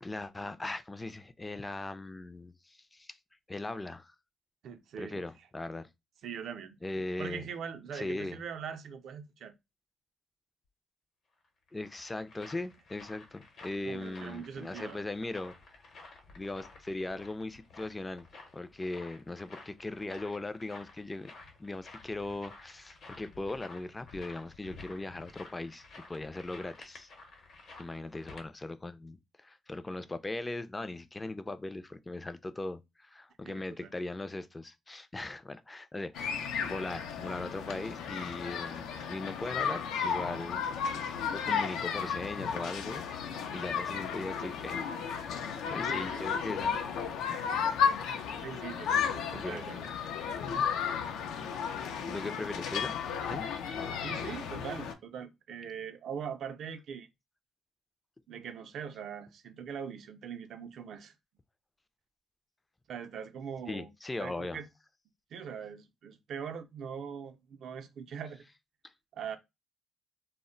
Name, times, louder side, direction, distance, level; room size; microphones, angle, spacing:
voice 1, 0.0-3.2 3.5-4.1 5.0-5.9 6.8-7.4 7.9-8.4 11.7-15.5 15.8-16.0 16.3-18.3 18.5-21.3 21.6-27.1 27.8-40.6 41.3-44.9 45.7-46.7 49.3-49.9 52.1-53.0 53.3-53.5 63.7-64.6, left 2 dB, 20° left, 0.3 m, -39 dB
voice 2, 4.6-5.2 6.2-9.5 13.8-15.0 33.4-33.9 45.7-46.2 48.3-49.9 54.0-57.1 58.3-61.1 62.9-63.9 64.2-64.7 65.3-68.4 69.1-69.4, right 7 dB, 70° right, 0.4 m, -42 dB
sound 1, 11.4-28.5, left 3 dB, 65° left, 0.8 m, -53 dB
sound 2, 36.1-54.9, left 7 dB, 90° left, 0.4 m, -33 dB
2.1 x 2.1 x 3.7 m
cardioid pair, 90°, 0 cm